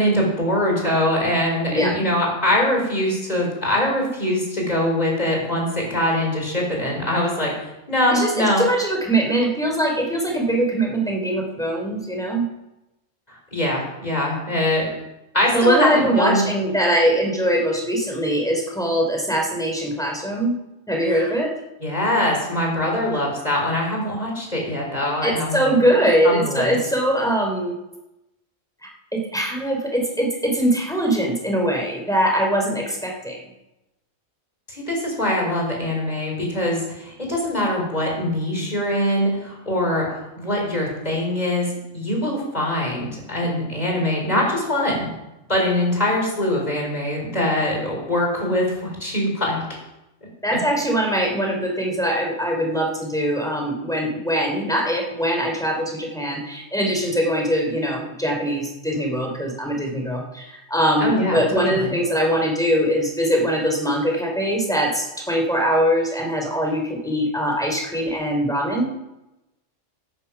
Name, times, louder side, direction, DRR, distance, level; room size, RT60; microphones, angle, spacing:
voice 1, 0.0-8.6 13.5-14.9 15.3-16.5 21.1-21.2 21.8-25.7 26.2-26.7 34.7-40.0 40.4-45.1 45.5-49.6 50.2-50.3 61.0-61.9, left 1 dB, 30° left, -1 dB, 4.5 m, -23 dB
voice 2, 8.1-12.5 15.5-20.6 20.9-21.5 25.2-27.7 29.1-33.4 50.4-68.9, right 1 dB, 5° left, 1 dB, 3.1 m, -22 dB
13.0 x 10.0 x 5.9 m, 0.94 s
omnidirectional pair, 1.3 m